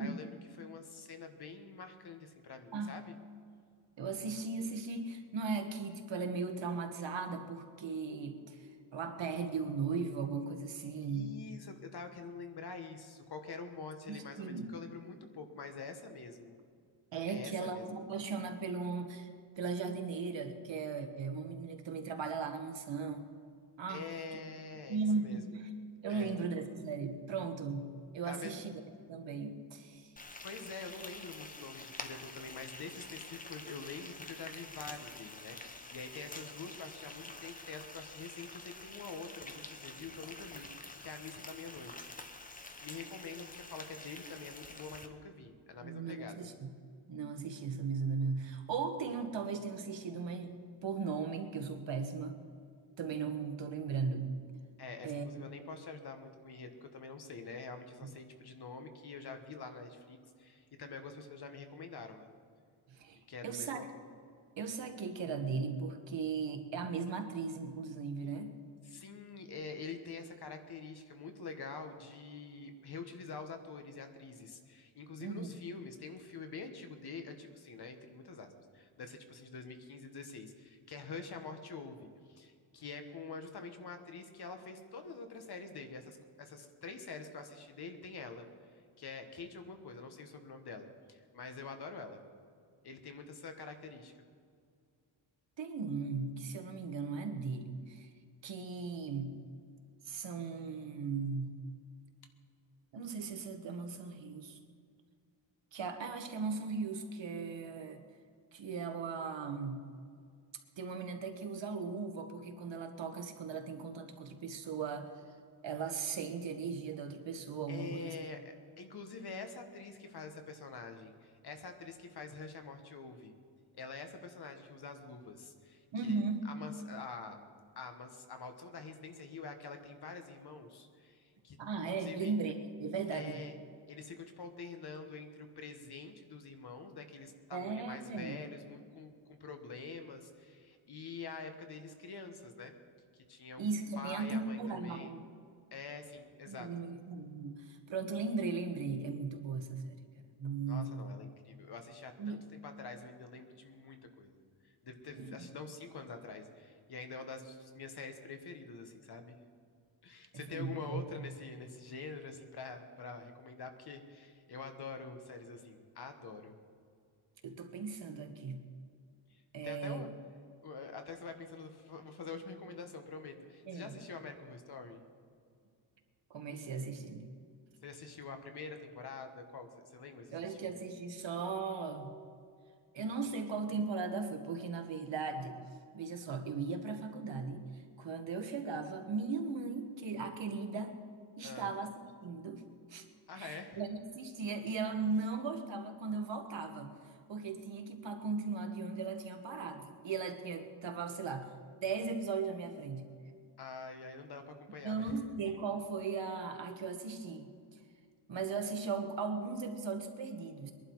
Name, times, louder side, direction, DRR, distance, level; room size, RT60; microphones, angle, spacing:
voice 1, 0.0-3.1 11.1-16.6 17.3-17.9 23.9-25.4 26.1-26.4 28.2-28.6 30.4-42.1 42.8-46.5 54.8-62.3 63.3-63.8 68.8-88.5 89.0-92.2 92.8-94.1 117.7-123.3 123.7-127.4 127.7-132.3 133.1-133.6 133.9-142.7 143.3-143.6 144.0-145.1 145.7-146.7 150.7-159.4 160.0-166.6 169.3-170.1 170.6-175.0 177.8-180.7 191.4-191.7 193.3-193.8 203.6-205.1, left 4 dB, 55° left, 7 dB, 1.4 m, -46 dB
voice 2, 4.0-11.3 14.1-14.7 17.1-19.3 19.6-23.2 23.8-24.1 24.9-25.7 26.0-27.9 28.1-28.7 29.1-30.1 45.8-46.7 47.1-50.5 50.8-52.4 53.0-54.3 55.0-55.3 58.0-58.1 62.9-63.8 64.6-68.5 75.2-75.5 95.6-98.1 98.4-99.4 100.1-101.5 102.9-104.6 105.7-108.0 108.5-109.8 110.8-115.1 115.6-118.1 125.9-126.5 131.6-133.4 137.5-138.4 143.6-145.2 146.5-150.0 150.4-151.1 152.2-152.4 155.1-155.5 160.3-161.3 167.4-168.6 169.5-170.1 173.7-173.9 176.3-177.3 180.3-182.1 182.9-185.6 185.9-187.6 188.0-190.9 191.4-192.6 192.9-193.0 193.3-196.9 197.3-201.5 201.8-203.1 204.8-207.5 208.3-210.7, right 5 dB, 65° right, 5 dB, 1.5 m, -37 dB
Frying (food), 30.2-45.1, left 3 dB, 20° left, 0.8 m, -48 dB
21.5 x 11.5 x 4.7 m, 2.2 s
wide cardioid pair, 155°, 47 cm